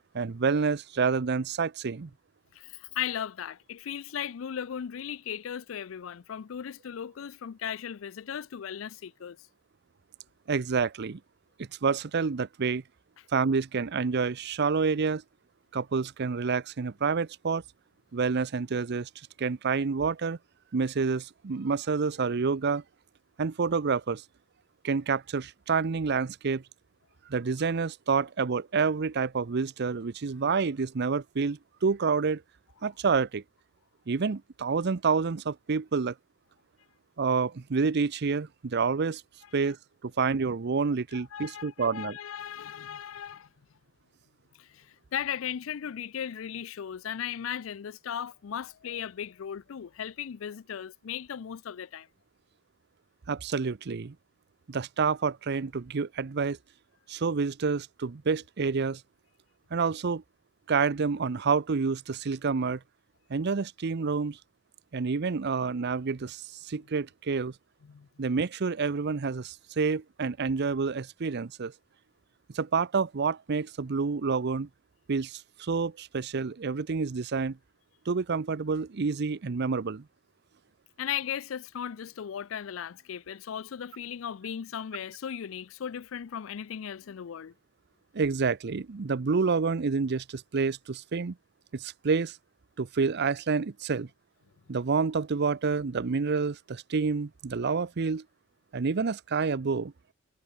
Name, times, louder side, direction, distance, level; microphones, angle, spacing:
voice 1, 0.1-2.1 10.5-11.2 11.6-12.8 13.3-15.2 15.7-17.6 18.1-19.1 19.4-20.4 20.7-22.8 23.4-24.2 24.8-26.6 27.3-32.4 32.8-33.4 34.1-36.1 37.2-39.2 39.5-39.8 40.0-42.2 53.3-54.1 54.7-56.6 57.1-59.0 59.7-60.2 60.7-62.8 63.3-64.4 64.9-67.5 68.2-71.7 72.5-74.7 75.1-77.6 78.1-80.0 88.1-91.4 91.7-92.4 92.8-94.1 94.7-98.2 98.7-99.9, right 5 dB, 55° right, 0.6 m, -28 dB
voice 2, 2.5-9.4 39.6-39.7 41.1-43.5 44.6-52.1 67.8-68.2 81.0-87.5, left 9 dB, 70° left, 0.4 m, -37 dB
head